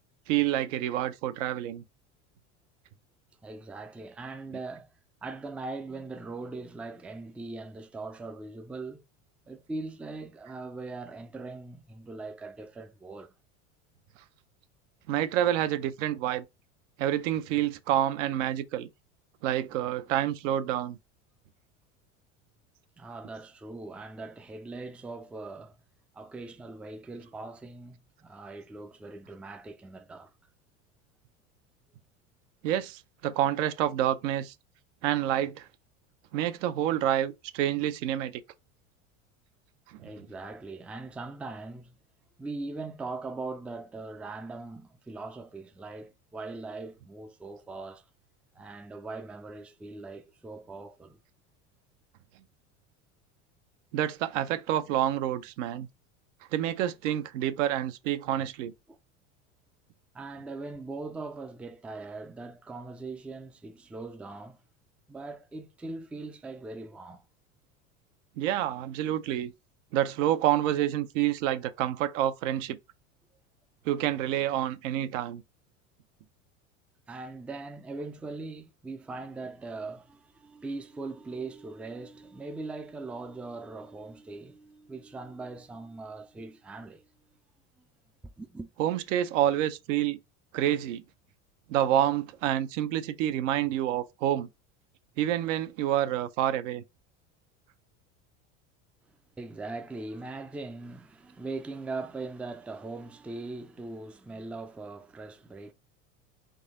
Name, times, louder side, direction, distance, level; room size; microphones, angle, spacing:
voice 1, 0.3-1.8 15.1-16.4 17.0-18.9 19.4-21.0 32.6-34.5 35.0-35.7 36.3-38.3 39.9-40.0 53.9-55.9 56.5-58.7 68.4-69.5 69.9-72.8 73.8-75.4 88.8-90.2 90.5-91.0 91.7-94.5 95.2-96.8, right 12 dB, 75° right, 0.7 m, -28 dB
voice 2, 3.4-4.9 5.2-9.0 9.5-13.3 23.0-25.8 26.1-30.3 40.0-42.0 42.4-48.0 48.6-51.2 58.9-59.0 60.1-64.6 65.1-67.2 77.1-87.1 88.2-88.7 99.4-105.7, right 3 dB, 5° right, 0.3 m, -40 dB
3.9 x 2.8 x 3.6 m
supercardioid pair, 100°, 37 cm